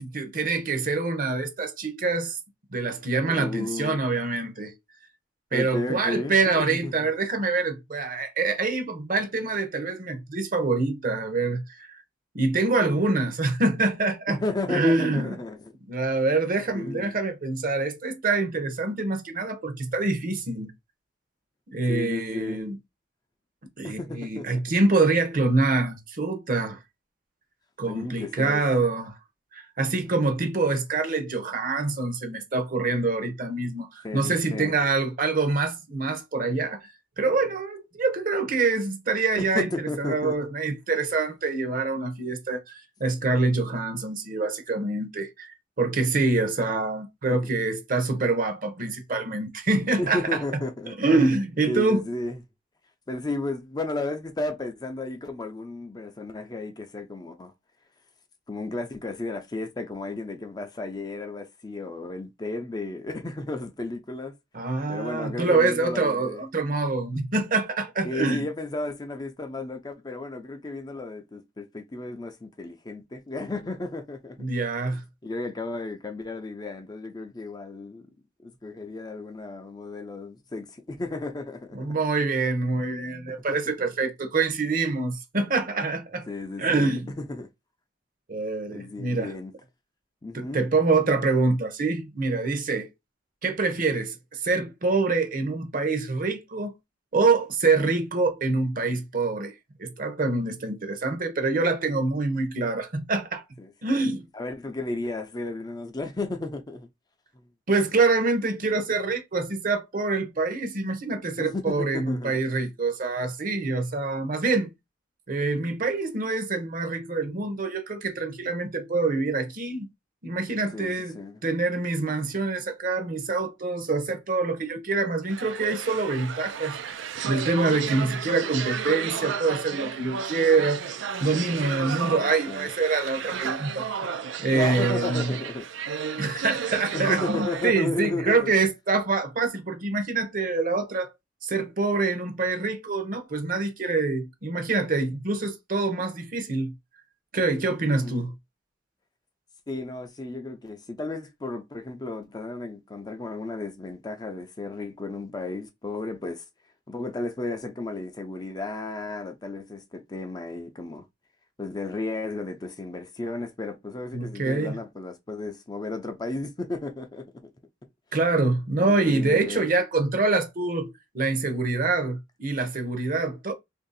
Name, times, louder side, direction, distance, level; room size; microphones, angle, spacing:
voice 1, 0.0-2.4 2.7-4.7 5.5-12.0 12.3-14.4 14.7-15.4 15.9-20.7 21.7-22.8 23.8-26.8 27.8-29.1 29.5-36.8 37.2-39.7 40.0-50.4 51.0-52.0 64.5-68.5 74.4-75.0 81.7-86.3 86.6-87.1 88.3-89.3 90.3-92.9 93.4-94.2 94.4-96.7 97.1-99.5 99.8-103.4 103.8-104.3 107.7-114.7 115.3-119.9 120.2-130.9 131.2-133.9 134.4-135.3 136.2-141.1 141.4-146.7 147.3-148.3 164.1-164.8 168.1-170.9 171.1-173.5, right 3 dB, 45° right, 0.8 m, -25 dB
voice 2, 3.3-4.0 5.5-7.1 12.7-13.0 14.3-15.7 16.7-17.1 21.9-22.7 23.8-24.6 27.9-28.6 30.0-30.1 34.0-34.8 39.4-40.3 47.2-47.5 50.0-50.9 51.6-52.4 53.1-57.5 58.5-64.3 64.9-66.4 68.0-74.4 74.8-78.1 78.4-81.9 83.5-83.6 86.3-86.9 87.2-87.5 88.7-89.5 90.2-90.6 103.6-103.7 104.3-106.9 111.4-112.4 120.7-121.4 132.1-132.7 134.5-135.6 136.9-138.5 147.8-148.3 149.7-156.4 156.9-161.1 161.6-167.3 168.1-168.2 168.8-169.7, left 2 dB, 20° left, 0.4 m, -33 dB
sound 1, 125.3-137.7, right 6 dB, 70° right, 0.4 m, -32 dB
2.9 x 2.6 x 3.9 m
head